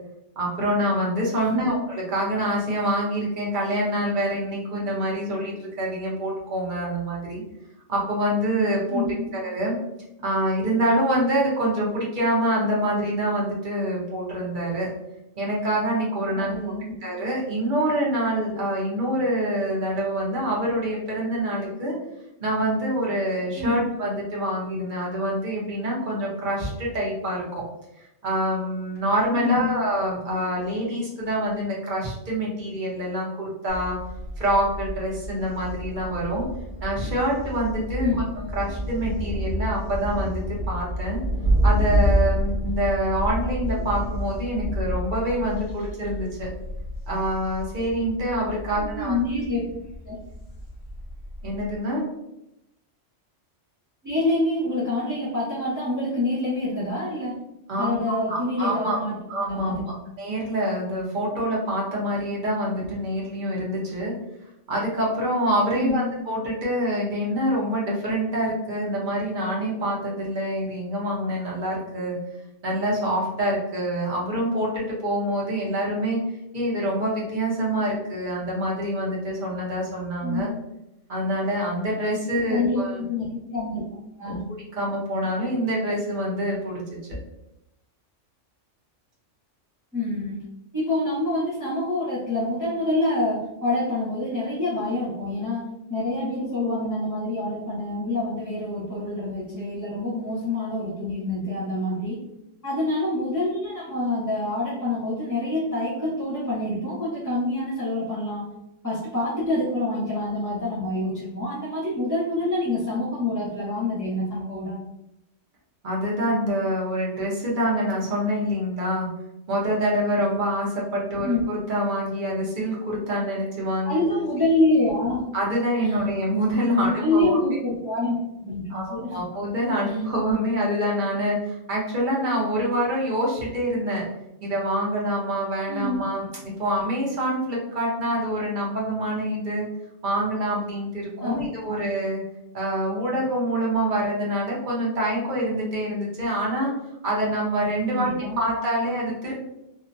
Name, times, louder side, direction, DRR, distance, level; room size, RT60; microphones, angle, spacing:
voice 1, 0.4-7.4 7.9-9.0 9.3-9.8 10.2-14.9 15.4-16.5 17.0-21.9 22.4-27.6 28.2-34.0 34.4-36.4 36.8-38.1 38.5-40.4 40.7-41.2 41.6-46.5 47.1-49.2 51.4-52.0 57.7-59.0 59.3-64.1 64.7-72.2 72.6-76.2 76.5-80.5 81.1-83.0 84.2-84.4 84.8-86.8 115.8-119.1 119.5-124.0 125.3-127.4 128.7-134.1 134.4-139.7 140.0-142.2 142.5-146.7 147.0-149.3, equal, 45° right, -4 dB, 0.9 m, -26 dB
voice 2, 8.9-9.3 16.3-16.8 23.5-23.8 29.3-29.7 38.0-38.2 48.9-49.7 50.1-50.2 54.0-57.4 57.8-59.1 59.5-59.9 65.7-66.1 80.2-80.5 82.5-83.2 83.5-83.8 84.2-84.4 89.9-90.4 90.7-102.3 102.6-108.5 108.8-114.8 121.2-121.4 123.8-125.2 125.8-126.0 126.7-128.1 128.4-129.2 129.9-130.0 135.7-136.1 141.2-141.7 147.9-148.4, left 2 dB, 15° left, -10 dB, 0.9 m, -26 dB
Thunder, 33.7-51.7, equal, 55° left, 0.3 m, -29 dB
2.8 x 2.5 x 2.5 m, 0.87 s
omnidirectional pair, 1.3 m